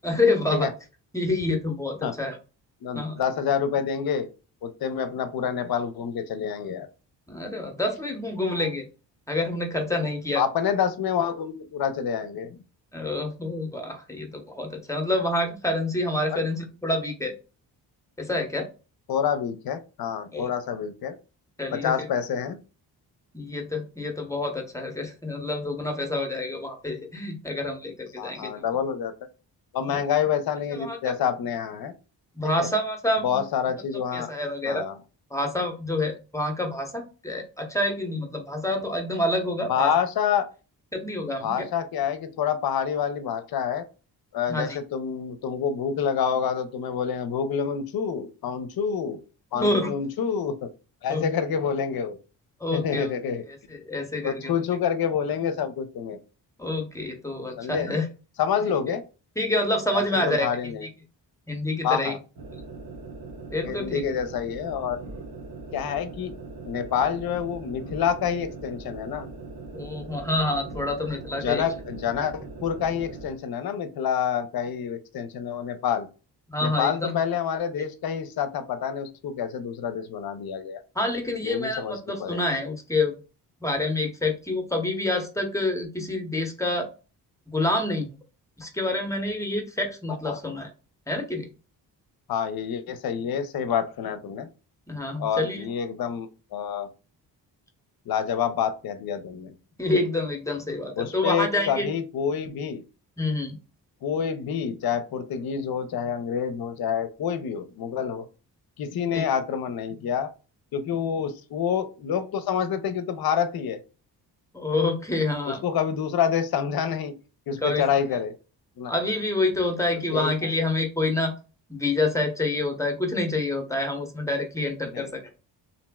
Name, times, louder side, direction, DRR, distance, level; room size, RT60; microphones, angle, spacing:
voice 1, 0.0-0.7 1.1-2.4 2.9-3.2 7.3-8.9 9.3-10.4 12.9-17.3 18.2-18.7 20.3-20.5 21.6-22.1 23.3-28.6 29.9-30.0 30.7-31.1 32.3-33.4 34.1-34.9 35.3-39.9 40.9-41.7 44.5-44.8 49.5-49.9 51.1-51.3 52.6-53.1 53.9-54.5 56.6-58.1 59.4-60.7 61.5-62.1 63.5-64.0 69.7-71.6 76.5-77.2 80.9-83.1 83.6-86.9 87.5-88.1 88.6-90.7 91.1-91.5 94.9-95.7 99.8-101.9 103.2-103.6 109.1-109.2 114.5-115.6 117.6-117.8 118.9-121.3 121.7-125.2, left 2 dB, 5° left, 3 dB, 0.8 m, -27 dB
voice 2, 2.8-4.3 4.6-6.9 10.3-12.5 16.3-16.4 19.1-21.1 21.7-22.6 28.2-29.1 29.7-31.9 32.6-32.7 33.2-34.3 34.7-34.9 39.7-40.4 41.4-43.8 44.3-49.2 49.5-50.5 51.0-52.2 52.7-53.4 54.2-56.2 57.6-57.9 58.4-59.0 59.9-60.8 61.8-62.2 63.6-65.0 65.7-66.3 66.7-69.3 71.4-76.1 76.6-80.8 81.4-82.4 90.3-90.4 92.3-94.5 95.2-96.9 98.1-99.5 101.0-102.8 104.0-108.3 108.8-110.3 110.7-113.8 115.5-117.1 117.5-118.3 118.8-118.9 120.1-120.3 124.9-125.1, left 7 dB, 55° left, 11 dB, 0.6 m, -27 dB
sound 1, 62.3-73.4, right 3 dB, 55° right, 1.0 m, -40 dB
3.0 x 2.6 x 2.2 m, 0.33 s
cardioid pair, 70°, 42 cm